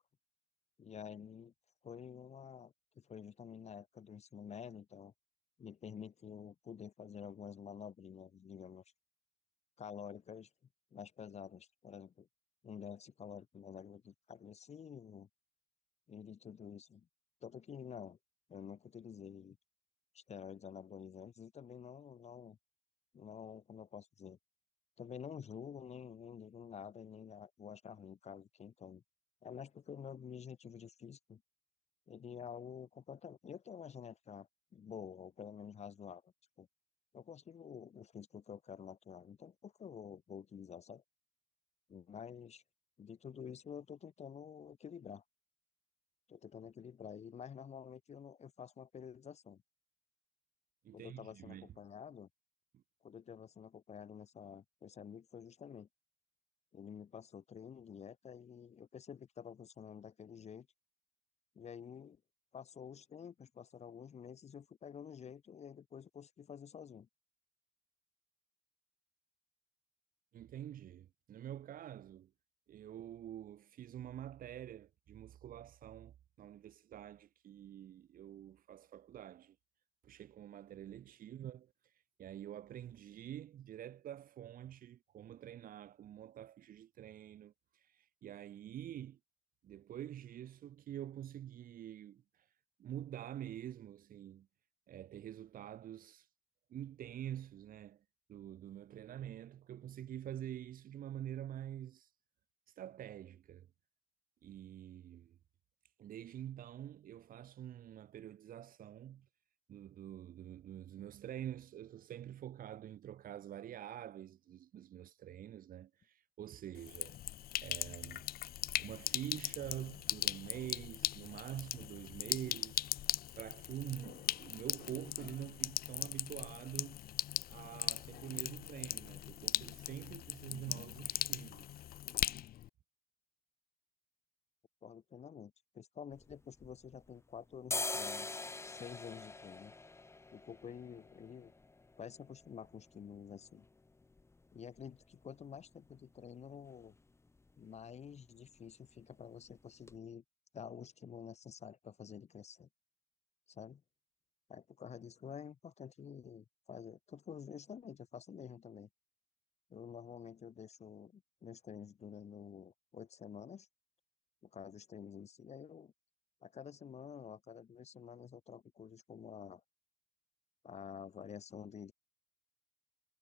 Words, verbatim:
E aí foi uma, que foi justamente na época do ensino médio, então me permitiu poder fazer algumas manobrinhas, digamos, calóricas mais pesadas. Por exemplo, um déficit calórico mais agre- agressivo e de tudo isso. Tanto que não, eu nunca utilizei esteroides anabolizantes e também não, não, não, como eu posso dizer, também não julgo, nem, nem digo nada, e nem a- vou achar ruim caso quem tome. É mais porque o meu objetivo de físico, ele é algo completamente. Eu tenho uma genética boa, ou pelo menos razoável. Tipo, eu consigo o o físico que eu quero natural. Então, por que eu vou, vou utilizar, sabe? Mas, de tudo isso, eu estou tentando equilibrar. Estou tentando equilibrar. E, mas, normalmente, eu, não, eu faço uma periodização. Quando eu estava Entendi, sendo velho. acompanhado, quando eu estava sendo acompanhado nessa, com esse amigo, foi justamente. Ele me passou treino, dieta, e eu percebi que estava funcionando daquele jeito. E aí passou os tempos, passaram alguns meses, eu fui pegando o jeito e aí depois eu consegui fazer sozinho. Entendi. No meu caso, eu fiz uma matéria de musculação na universidade que eu faço faculdade. Puxei como matéria letiva, e aí eu aprendi direto da fonte como treinar, como montar ficha de treino. E aí, depois disso, que eu consegui mudar mesmo, assim, é, ter resultados intensos, né, do, do meu treinamento, porque eu consegui fazer isso de uma maneira mais estratégica. E desde então eu faço uma periodização do, do- do- dos meus treinos. Eu estou sempre focado em trocar as variáveis dos, dos meus treinos, né? Ou seja, uma ficha por um mês, no máximo dois meses, para que o, o meu corpo ele não fique tão habituado a sempre o mesmo treino, né? Porque o corpo ele sempre precisa de novos estímulos. Concordo plenamente. Principalmente depois que você já tem quatro anos de treino, seis anos de treino. O corpo ele, ele vai se acostumar com estímulos assim. E acredito que quanto mais tempo de treino, mais difícil fica para você conseguir dar o estímulo necessário para fazer ele crescer, sabe? Aí por causa disso é importante fazer. Tudo que eu justamente, eu faço mesmo também. Eu normalmente eu deixo meus treinos durando oito semanas, no caso os treinos em si, aí eu a cada semana ou a cada duas semanas eu troco coisas como a, a variação de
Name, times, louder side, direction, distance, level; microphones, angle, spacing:
voice 1, 0.8-1.5 1.8-5.1 5.6-8.8 9.8-10.5 10.9-12.3 12.6-15.3 16.1-17.1 17.4-18.2 18.5-19.6 20.1-22.6 23.1-24.4 25.0-29.0 29.4-31.4 32.1-36.3 36.6-36.7 37.1-41.0 41.9-42.6 43.0-45.2 46.3-49.6 50.9-52.3 53.0-55.9 56.7-60.7 61.6-62.2 62.5-67.1 134.8-138.3 138.6-139.7 140.3-141.5 142.0-143.6 144.5-146.9 147.6-150.2 150.5-152.7 153.5-153.8 154.5-158.9 159.7-163.7 164.4-165.9 166.4-169.6 170.6-171.9, left 7 dB, 40° left, 2.1 m, -50 dB
voice 2, 50.8-51.7 52.7-52.8 70.3-72.3 72.7-79.6 80.0-89.2 89.6-92.5 92.8-94.5 94.9-96.3 96.7-98.0 98.3-102.1 102.7-103.7 104.4-105.4 106.0-109.3 109.7-117.2 117.6-118.2 118.8-122.9 123.4-127.0 127.5-131.7, right 11 dB, 55° right, 2.0 m, -47 dB
Sink (filling or washing), 116.8-132.7, left 13 dB, 60° left, 1.2 m, -39 dB
sound 1, 136.1-137.2 137.5-145.2 145.5-145.6 145.9-146.5 146.8-147.0 147.3-147.5 147.8-148.5 148.8-149.0 149.5-149.6 149.9-150.0, left 3 dB, 15° left, 1.5 m, -44 dB
cardioid pair, 110°, 17 cm